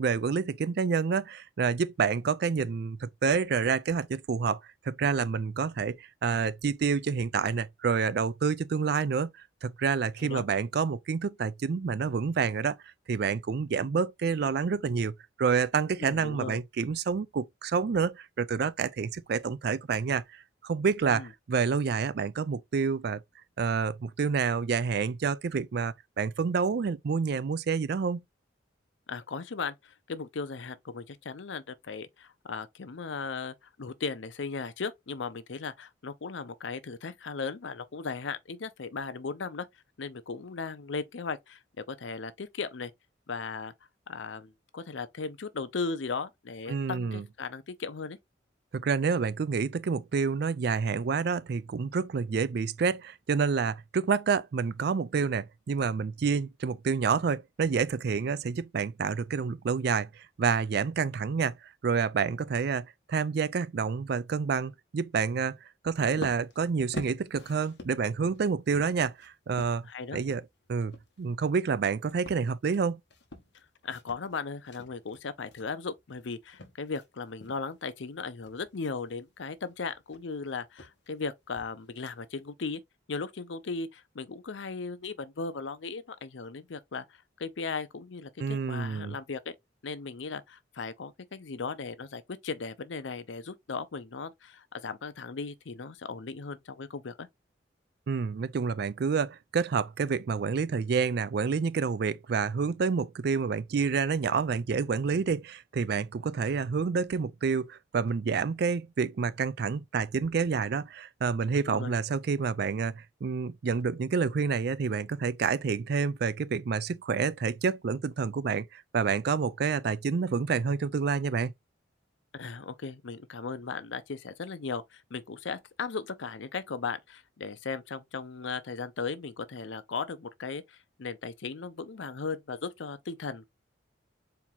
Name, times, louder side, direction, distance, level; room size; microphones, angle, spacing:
voice 1, 0.0-4.6 4.9-9.3 9.6-12.8 13.1-15.1 15.4-23.2 23.6-28.2 46.7-47.2 48.7-60.1 60.4-61.5 61.8-65.6 65.8-69.9 70.1-70.4 70.7-73.0 88.4-89.2 98.1-121.5, right 5 dB, 60° right, 0.4 m, -28 dB
voice 2, 16.0-16.6 21.1-21.3 29.1-39.7 40.0-41.6 41.9-42.9 43.3-43.7 44.1-48.2 69.8-70.2 73.8-82.8 83.1-89.4 89.8-97.3 111.7-111.9 122.3-133.5, left 4 dB, 80° left, 0.6 m, -37 dB
sound 1, 66.0-77.1 77.4-77.8 78.2-82.5, left 2 dB, 65° left, 1.1 m, -47 dB
4.5 x 2.8 x 3.7 m
head